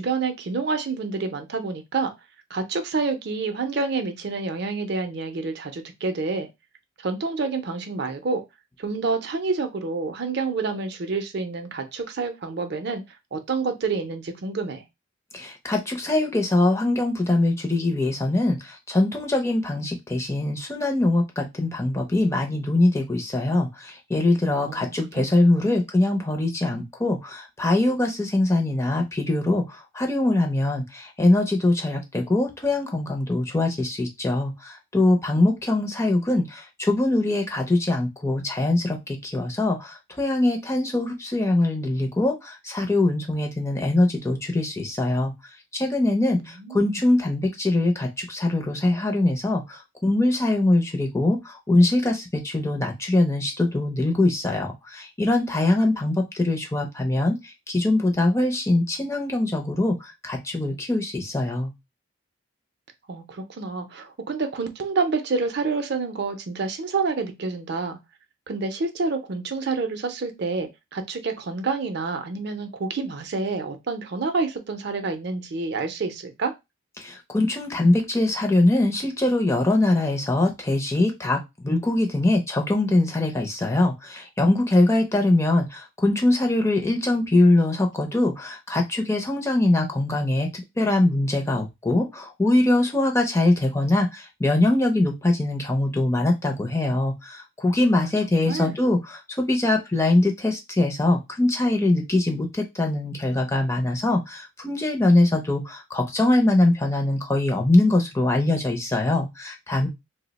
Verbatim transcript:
주변에 귀농하신 분들이 많다 보니까 가축 사육이 환경에 미치는 영향에 대한 이야기를 자주 듣게 돼. 전통적인 방식 말고 좀 더 창의적으로 환경 부담을 줄일 수 있는 가축 사육 방법에는 어떤 것들이 있는지 궁금해. 가축 사육에서 환경 부담을 줄이기 위해서는 전통적인 방식 대신 순환 농업 같은 방법이 많이 논의되고 있어요. 예를 들어 어, 가축 배설물을 그냥 버리지 않고 바이오가스 생산이나 비료로 활용을 하면 에너지도 절약되고 토양 건강도 좋아질 수 있죠. 또 방목형 사육은 좁은 우리에 가두지 않고 자연스럽게 키워서 토양의 탄소 흡수량을 늘리고 사료 운송에 드는 에너지도 줄일 수 있어요. 최근에는 곤충 단백질을 가축 사료로 사- 활용해서 곡물 사용을 줄이고 온실가스 배출도 낮추려는 시도도 늘고 있어요. 이런 다양한 방법들을 조합하면 기존보다 훨씬 친환경적으로 가축을 키울 수 있어요. 어, 그렇구나. 어, 근데 곤충 단백질을 사료로 쓰는 거 진짜 신선하게 느껴진다. 근데 실제로 곤충 사료를 썼을 때 가축의 건강이나 아니면은 고기 맛에 어떤 변화가 있었던 사례가 있는지 알 수 있을까? 곤충 단백질 사료는 실제로 여러 나라에서 돼지, 닭, 물고기 등에 적용된 사례가 있어요. 연구 결과에 따르면 곤충 사료를 일정 비율로 섞어도 가축의 성장이나 건강에 특별한 문제가 없고 오히려 소화가 잘 되거나 면역력이 높아지는 경우도 많았다고 해요. 고기 맛에 정말? 대해서도 소비자 블라인드 테스트에서 큰 차이를 느끼지 못했다는 결과가 많아서 품질 면에서도 걱정할 만한 변화는 거의 없는 것으로 알려져 있어요.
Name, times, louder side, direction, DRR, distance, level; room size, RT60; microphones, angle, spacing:
voice 1, 0.0-2.1 2.5-6.5 7.0-8.4 8.8-13.0 13.3-14.8 24.7-25.7 46.5-46.8 63.1-68.0 68.5-76.5 98.0-98.8, right 4 dB, 50° right, 7 dB, 0.5 m, -28 dB
voice 2, 15.3-45.3 45.7-61.7 77.0-81.4 81.6-109.9, left 2 dB, 15° left, 2 dB, 0.4 m, -22 dB
2.7 x 2.0 x 3.9 m, 0.21 s
head